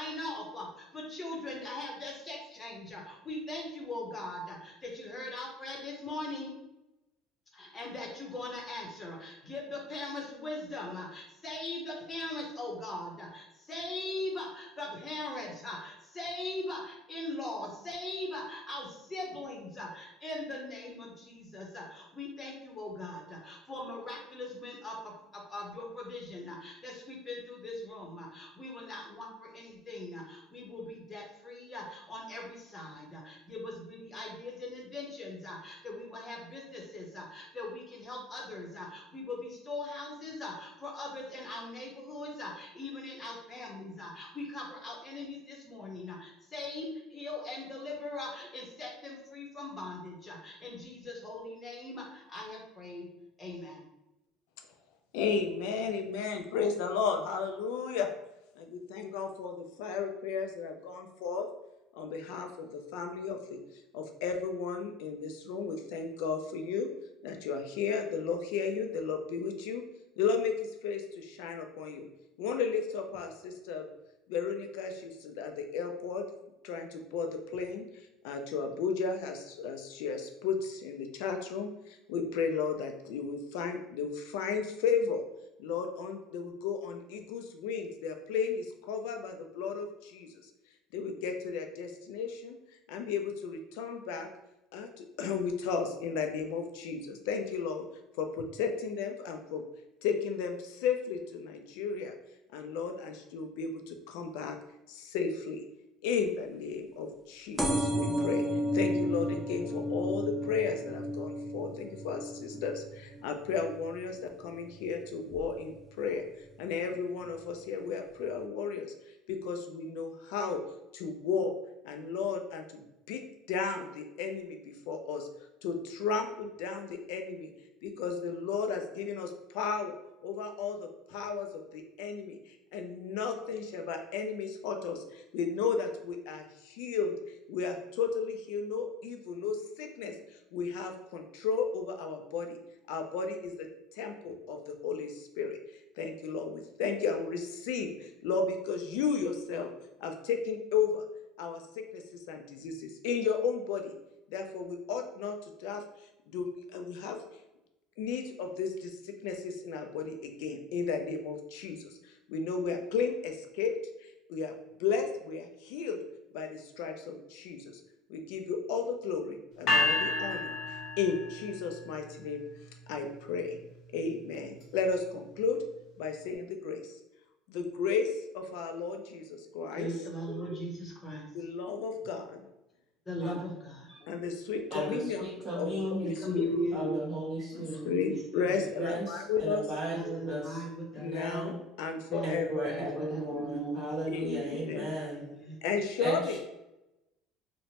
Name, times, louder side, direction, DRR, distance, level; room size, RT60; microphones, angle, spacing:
voice 1, 0.0-6.5 7.5-53.1 53.4-53.9 179.7-181.3 183.1-184.1 185.7-185.8 186.0-187.0 187.5-188.7 189.9-191.1 192.1-192.4 192.7-193.9 195.1-195.7, left 1 dB, 20° left, -1 dB, 0.8 m, -40 dB
voice 2, 55.1-58.1 58.6-61.5 61.9-63.6 63.9-66.9 67.2-69.8 70.2-72.1 72.4-73.9 74.3-76.3 76.6-77.8 78.2-85.2 85.6-90.3 90.9-92.6 92.9-94.3 94.7-97.8 98.2-99.6 100.0-102.1 102.5-104.6 104.9-105.6 106.0-108.4 108.7-116.2 116.6-118.9 119.3-120.6 120.9-121.5 121.8-123.2 123.5-127.5 127.8-130.0 130.2-137.1 137.5-140.2 140.5-142.6 142.9-143.7 144.0-145.6 146.0-149.7 150.0-151.0 151.4-152.0 152.3-153.9 154.3-155.3 155.6-155.8 156.3-157.2 158.0-163.7 164.0-164.5 164.8-166.0 166.3-167.8 168.1-170.5 171.0-172.5 172.9-173.6 173.9-175.6 176.0-177.0 177.5-180.1 181.3-182.4 184.1-185.3 185.6-186.0 186.4-186.5 187.5-189.7 191.0-193.0 194.1-194.9 195.6-196.4, left 5 dB, 90° left, 5 dB, 0.4 m, -34 dB
sound 1, 107.6-114.8 115.3-115.8 116.6-116.7 116.9-117.0 117.2-117.3, equal, 5° right, 0.4 m, -33 dB
sound 2, 169.7-171.8, left 2 dB, 60° left, 0.8 m, -29 dB
voice 3, 184.7-186.1 186.7-187.9 188.8-190.4 190.9-191.6 192.2-195.2 196.0-196.4, right 1 dB, 35° right, -8 dB, 0.9 m, -35 dB
2.9 x 2.1 x 2.8 m, 0.92 s
cardioid pair, 125°, 0 cm